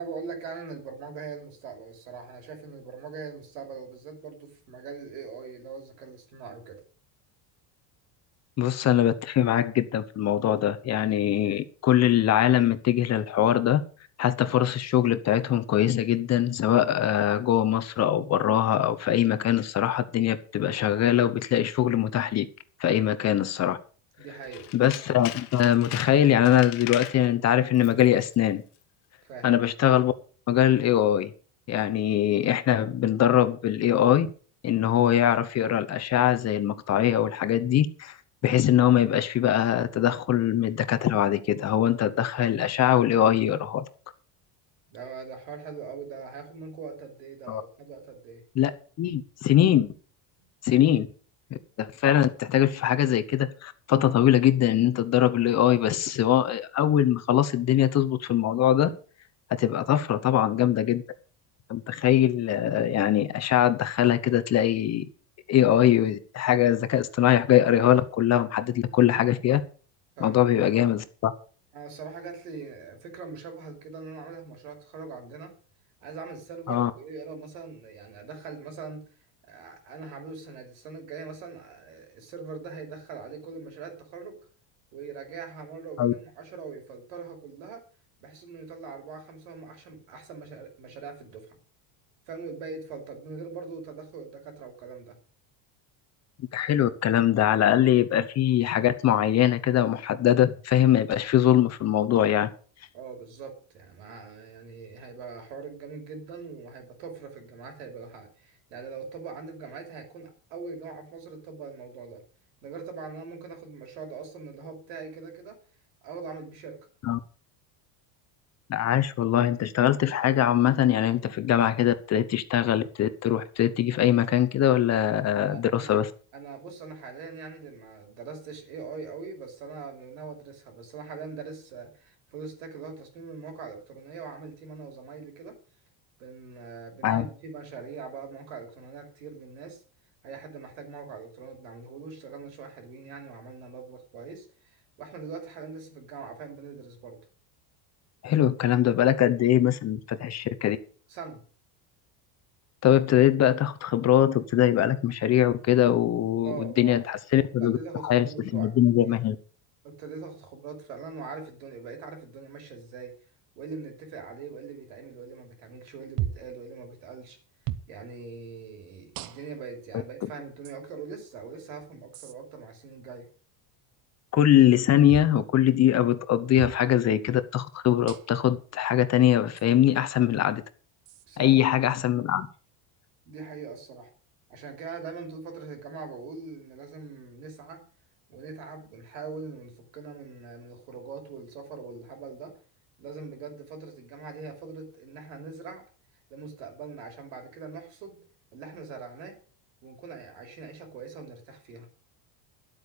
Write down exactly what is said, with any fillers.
بقول لك يعني ان البرمجه هي المستقبل. الصراحه انا شايف ان البرمجه هي المستقبل، وبالذات برضو في مجال الاي اي اللي هو الذكاء الاصطناعي وكده. بص أنا بتفق معاك جدا في الموضوع ده، يعني كل العالم متجه للحوار ده. حتى فرص الشغل بتاعتهم كويسة جدا، سواء آه، جوه مصر أو براها أو في أي مكان. الصراحة الدنيا بتبقى شغالة وبتلاقي شغل متاح ليك في أي مكان الصراحة. دي حقيقه. بس آه، أنت متخيل يعني أنا دلوقتي، يعني أنت عارف إن مجالي أسنان. فاهم. أنا بشتغل برضه في مجال ال إيه آي. يعني إحنا بندرب ال إيه آي إن هو يعرف يقرأ الأشعة زي المقطعية أو الحاجات دي، بحيث إن هو ما يبقاش فيه بقى تدخل من الدكاترة بعد كده. هو أنت تدخل الأشعة وال إيه آي يقراها لك. ده ده حوار حلو قوي. ده هياخد منكم وقت قد ايه؟ ده آه. خد وقت قد ايه؟ لا، سنين سنين سنين. أنت فعلا تحتاج في حاجة زي كده فترة طويلة جدا إن أنت تدرب ال إيه آي. بس هو أول ما خلاص الدنيا تظبط في الموضوع ده، هتبقى طفرة طبعا جامدة جدا. متخيل آه، يعني أشعة تدخلها كده تلاقي إيه آي، حاجة ذكاء اصطناعي جاي قاريها لك كلها ومحدد لك كل حاجة فيها. الموضوع فاهم. بيبقى جامد الصراحة. انا الصراحه جات لي فكره مشابهه كده ان انا اعملها في مشروع التخرج عندنا. عايز اعمل سيرفر اه. بيقرا مثلا، يعني ادخل مثلا، آه، انا هعمله السنه دي، السنه الجايه مثلا، آه، السيرفر ده هيدخل عليه كل مشاريع التخرج ويراجعها مره أيوة. واتنين وعشرة ويفلترها كلها، بحيث انه يطلع اربعه خمسه هم احسن احسن مشاريع مشاريع في الدفعه. فاهم؟ والباقي يتفلتر من غير برضه تدخل الدكاتره والكلام ده. ده حلو الكلام ده، على الأقل يبقى فيه حاجات معينة كده ومحددة، فاهم؟ ما يبقاش فيه ظلم في الموضوع يعني. اه بالظبط. يعني مع يعني هيبقى حوار جامد جدا، وهيبقى طفرة في الجامعات. هيبقى حاجة يعني لو اتطبق عندي في جامعتي هيكون أول جامعة في مصر تطبق الموضوع ده. ده غير طبعا إن أنا ممكن آخد المشروع ده أصلا من اللي هو بتاعي كده كده، أقعد أعمل بيه شركة. اه. لا، عاش والله. انت اشتغلت في حاجة عامة يعني؟ انت في الجامعة كده ابتديت تشتغل، ابتديت تروح، ابتديت تيجي في أي مكان كده، ولا لا دراسة بس؟ أنا بص، أنا حاليا يعني ما درستش اي اي قوي، بس أنا ناوي أدرسها. بس أنا حاليا دارس فول ستاك اللي هو تصميم المواقع الإلكترونية، وعامل تيم أنا وزمايلي كده. بن عاش. بنعمل فيه مشاريع بقى، مواقع إلكترونية كتير للناس. أي حد محتاج موقع إلكتروني بنعمله له. اشتغلنا شوية حلوين يعني، وعملنا مبلغ كويس. وإحنا دلوقتي حاليا لسه في الجامعة، فاهم؟ بندرس برضه. حلو الكلام ده. بقالك قد إيه مثلا فاتح الشركة دي؟ سنة. طب ابتديت بقى تاخد خبرات وابتدى يبقى لك مشاريع وكده و- اه والدنيا اه. اتحسنت، ولا ابتديت آخد لسه خبرات حاسس إن وع- الدنيا زي ما هي؟ ابتديت آخد خبرات فعلا، وعارف الدنيا، بقيت عارف الدنيا ماشية إزاي، وإيه اللي بنتفق عليه، وإيه اللي بيتعمل، وإيه اللي ما بيتعملش، وإيه اللي بيتقال، وإيه اللي ما بيتقالش. يعني الدنيا بقت، يعني بقيت فاهم الدنيا أكتر، ولسه ولسه هفهم أكتر وأكتر مع السنين الجاية. كل ثانية وكل دقيقة بتقضيها في حاجة زي كده بتاخد خبرة وبتاخد حاجة تانية، فاهمني؟ أحسن من قعدتك. أي صح. حاجة أحسن من قعدتك. دي حقيقة الصراحة. عشان كده دايما طول فترة الجامعة بقول إن لازم نسعى ونتعب ونحاول ونفكنا من من الخروجات والسفر والهبل ده. لازم بجد فترة الجامعة دي هي فترة إن إحنا نزرع لمستقبلنا، عشان بعد كده نحصد اللي إحنا زرعناه، ونكون عايشين عيشة كويسة ونرتاح فيها.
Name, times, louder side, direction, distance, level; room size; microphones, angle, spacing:
voice 1, 0.0-6.8 24.2-24.7 29.2-29.5 44.9-48.4 50.7-50.9 70.2-70.4 71.7-75.5 76.0-79.0 79.5-84.4 84.9-87.8 88.2-91.6 92.3-95.2 102.9-112.2 112.6-115.6 116.0-116.8 125.2-126.0 126.3-135.6 136.2-139.8 140.2-147.2 151.1-151.4 156.4-157.1 157.4-158.7 159.1-159.2 159.8-163.1 163.6-167.4 167.9-173.3 181.3-181.7 183.3-184.1 184.5-187.9 188.3-192.5 193.0-195.8 196.3-198.2 198.5-199.4 199.8-201.9, right 5 dB, 80° right, 5.4 m, -41 dB
voice 2, 8.6-13.8 14.2-22.5 22.8-23.8 24.7-28.6 29.4-30.1 30.5-31.3 31.7-34.3 34.6-38.2 38.4-43.8 47.5-47.6 48.5-48.7 49.0-49.9 50.6-51.1 51.8-58.9 59.6-61.0 61.7-65.1 65.5-69.6 70.2-71.3 76.7-76.9 86.0-86.1 96.5-102.5 117.0-117.2 118.7-126.1 137.0-137.2 148.2-150.8 152.8-157.8 158.0-159.4 174.3-180.6 181.4-182.5, left 11 dB, 30° left, 0.9 m, -22 dB
Tools, 24.4-27.2 27.7-28.1 28.3-28.4, left 16 dB, 75° left, 1.6 m, -38 dB
sound 1, 166.2-166.5 167.6-167.9 169.1-169.7 170.6-170.8 172.1-172.3 175.1-175.3 176.6-176.8 178.1-178.4 179.6-179.7 181.1-181.3, right 11 dB, 45° right, 1.0 m, -35 dB
12.0 x 8.5 x 6.8 m
cardioid pair, 150°, 49 cm